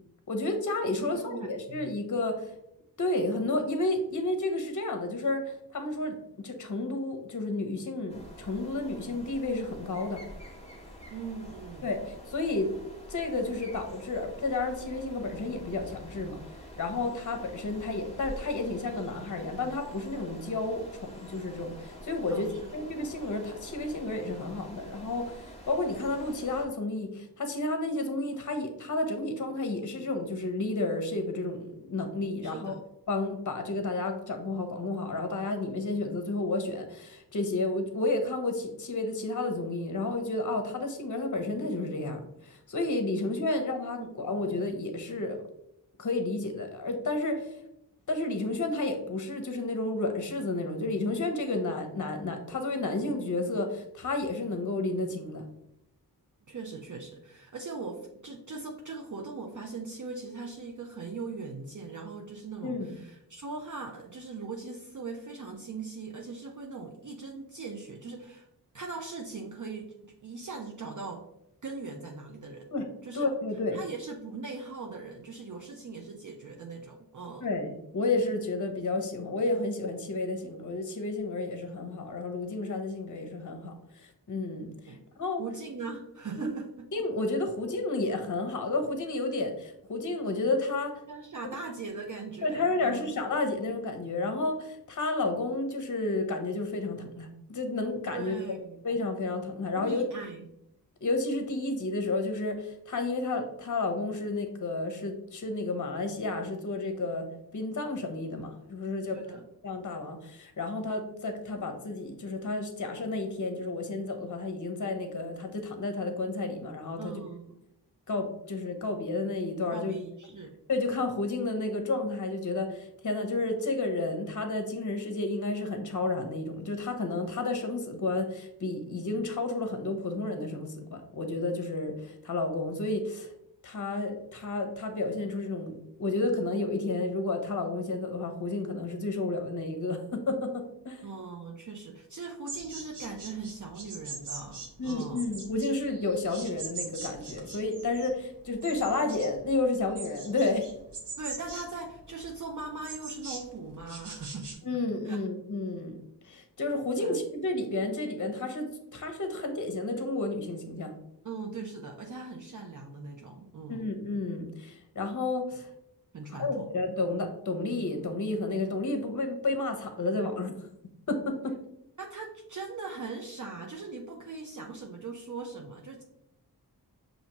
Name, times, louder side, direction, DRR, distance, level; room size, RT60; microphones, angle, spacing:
voice 1, 0.3-2.5 3.0-10.2 11.8-12.7 13.1-16.4 16.8-32.7 33.1-45.4 46.0-47.5 48.1-55.5 62.6-63.0 72.7-72.9 73.1-73.8 77.4-85.4 86.4-86.5 86.9-91.0 92.4-98.4 98.8-100.0 101.0-109.2 109.6-117.1 118.1-119.9 120.7-133.3 133.6-141.1 144.8-150.7 154.6-156.0 156.2-160.9 163.7-165.7 166.4-170.6 171.1-171.5, left 2 dB, 50° left, 6 dB, 0.7 m, -31 dB
voice 2, 0.9-1.9 11.1-11.9 22.3-22.7 32.4-32.8 44.0-44.3 56.5-68.5 68.7-71.3 71.6-72.7 73.0-73.3 73.7-77.5 84.9-85.1 85.4-86.9 91.1-93.1 98.1-98.8 99.8-100.5 109.1-109.5 117.0-117.6 119.7-120.5 141.0-145.3 151.2-154.6 155.0-155.2 157.0-157.2 161.2-163.9 166.1-166.7 172.0-176.0, right 4 dB, 50° right, 2 dB, 0.5 m, -40 dB
sound 1, 8.1-26.7, equal, 15° left, 0.9 m, -47 dB
sound 2, 142.5-154.5, right 4 dB, 90° right, 0.8 m, -42 dB
5.6 x 2.6 x 2.9 m, 0.81 s
wide cardioid pair, 45°, 39 cm